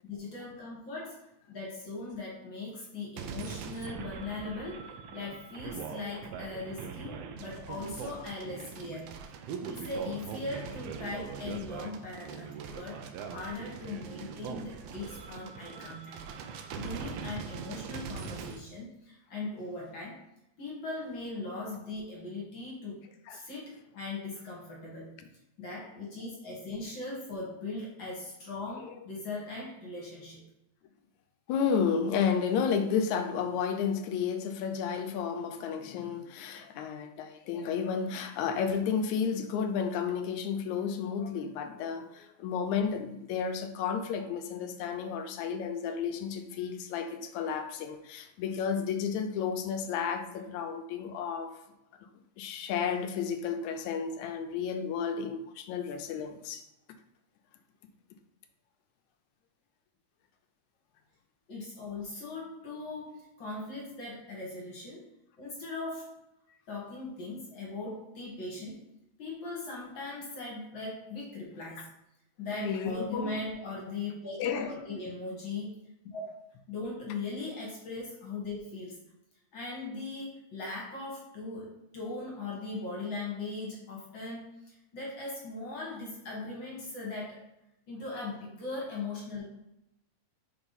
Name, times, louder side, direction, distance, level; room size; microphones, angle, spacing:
voice 1, 0.0-9.2 9.6-13.0 13.3-16.2 16.8-20.2 20.6-23.0 23.3-25.1 25.6-30.4 61.5-65.1 65.4-66.1 66.7-68.8 69.2-71.9 72.4-75.8 76.1-76.2 76.7-79.0 79.5-87.5 87.9-89.5, left 3 dB, 50° left, 1.8 m, -39 dB
sound 1, 3.2-18.6, right 6 dB, 75° right, 1.5 m, -41 dB
voice 2, 31.5-51.6 52.4-56.7 72.5-73.3 74.4-74.7, left 6 dB, 80° left, 2.0 m, -32 dB
5.8 x 4.4 x 4.0 m
omnidirectional pair, 3.3 m